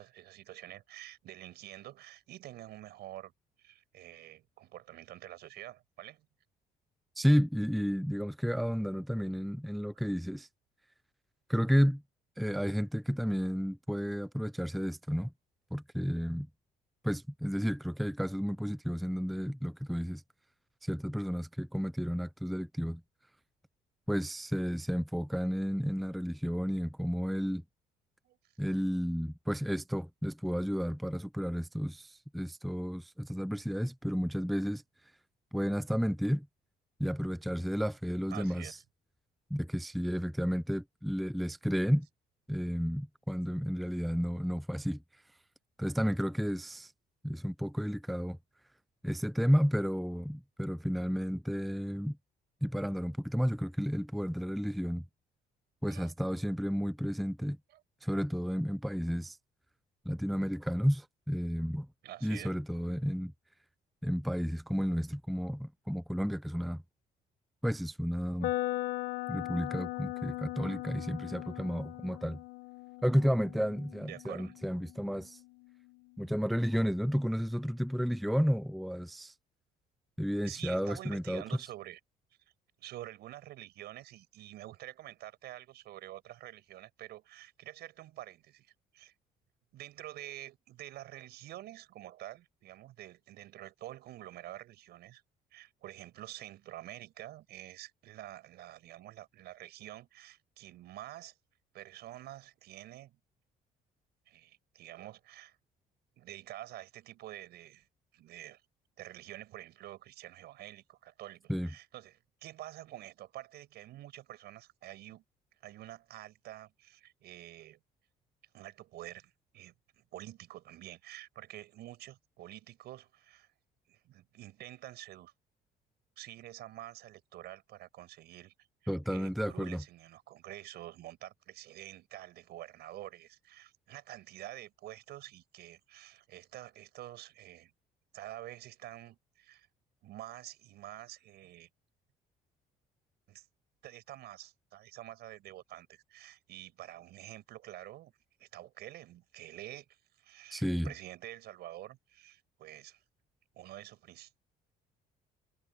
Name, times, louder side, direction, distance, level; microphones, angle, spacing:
voice 1, 0.0-3.3 3.6-6.3 10.0-10.1 28.2-28.4 28.7-28.8 38.3-38.7 55.8-56.1 57.7-57.8 62.0-62.6 70.7-70.8 74.0-74.5 80.4-82.0 82.8-89.1 89.7-95.2 95.5-101.3 101.7-103.2 104.3-105.6 106.2-107.9 108.1-108.6 109.0-115.2 115.6-117.8 118.5-123.5 123.9-125.3 126.2-128.5 128.8-137.7 138.1-139.7 140.0-141.7 143.3-143.5 143.8-148.1 148.4-149.8 150.2-153.0 153.5-154.3, right 14 dB, 75° right, 6.5 m, -48 dB
voice 2, 7.2-10.5 11.5-12.0 12.4-15.3 15.7-16.5 17.0-20.2 20.8-23.0 24.1-27.6 28.6-34.8 35.5-36.5 37.0-38.8 39.5-42.1 42.5-45.0 45.8-46.9 47.2-48.4 49.0-52.2 52.6-55.0 55.8-57.6 58.0-59.4 60.1-61.9 62.2-63.3 64.0-66.8 67.6-68.5 69.3-72.4 73.0-75.4 76.2-79.3 80.2-81.4 111.5-111.7 128.9-129.8 150.5-150.9, equal, ahead, 0.5 m, -32 dB
sound 1, 68.4-76.3, left 16 dB, 80° left, 1.2 m, -39 dB
cardioid pair, 110°, 17 cm